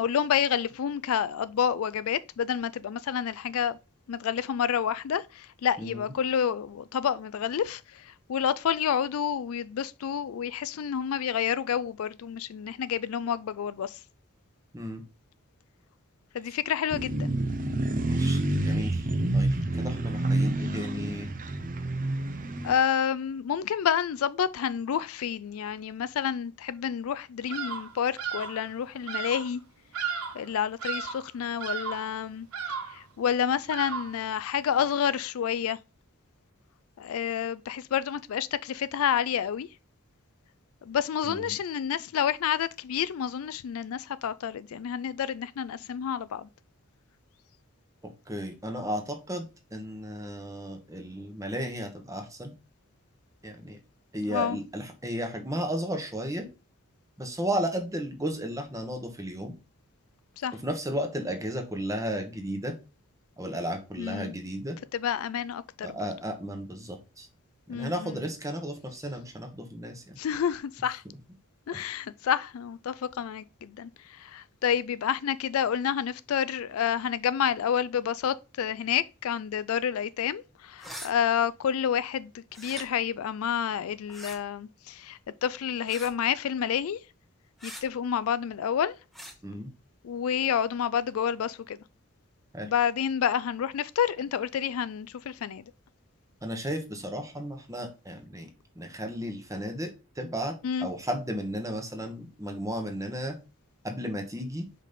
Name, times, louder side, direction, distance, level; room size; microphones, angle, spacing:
voice 1, 0.0-3.8 4.1-14.0 16.3-17.4 22.6-29.6 30.3-32.5 32.9-35.8 37.0-39.7 40.8-46.5 54.3-54.6 60.4-60.6 64.0-64.3 64.9-66.0 67.7-68.2 70.2-71.0 71.7-87.0 87.6-89.0 90.0-91.8 92.6-95.6 100.6-100.9, left 8 dB, 70° left, 0.4 m, -29 dB
voice 2, 5.8-6.1 14.7-15.0 18.1-19.1 19.3-21.3 41.3-41.5 48.0-52.5 53.4-53.8 54.1-56.5 57.2-59.5 60.6-62.8 63.4-64.8 65.8-67.3 67.7-70.2 71.7-71.8 89.4-89.7 92.5-92.7 96.4-98.5 98.7-100.5 100.8-103.4 103.8-104.7, equal, 15° right, 1.2 m, -34 dB
sound 1, 16.9-22.7, right 1 dB, 40° right, 0.8 m, -28 dB
Bird vocalization bird call bird song, 27.5-27.9 28.2-28.6 29.1-29.5 29.9-30.5 30.8-31.3 31.6-32.1 32.5-33.0 33.7-34.2, right 6 dB, 80° right, 1.0 m, -34 dB
sound 2, 80.8-81.1 82.5-82.9 84.1-84.4 85.9-86.2 87.6-87.8 89.1-89.4, equal, ahead, 1.0 m, -42 dB
5.2 x 4.1 x 5.2 m
head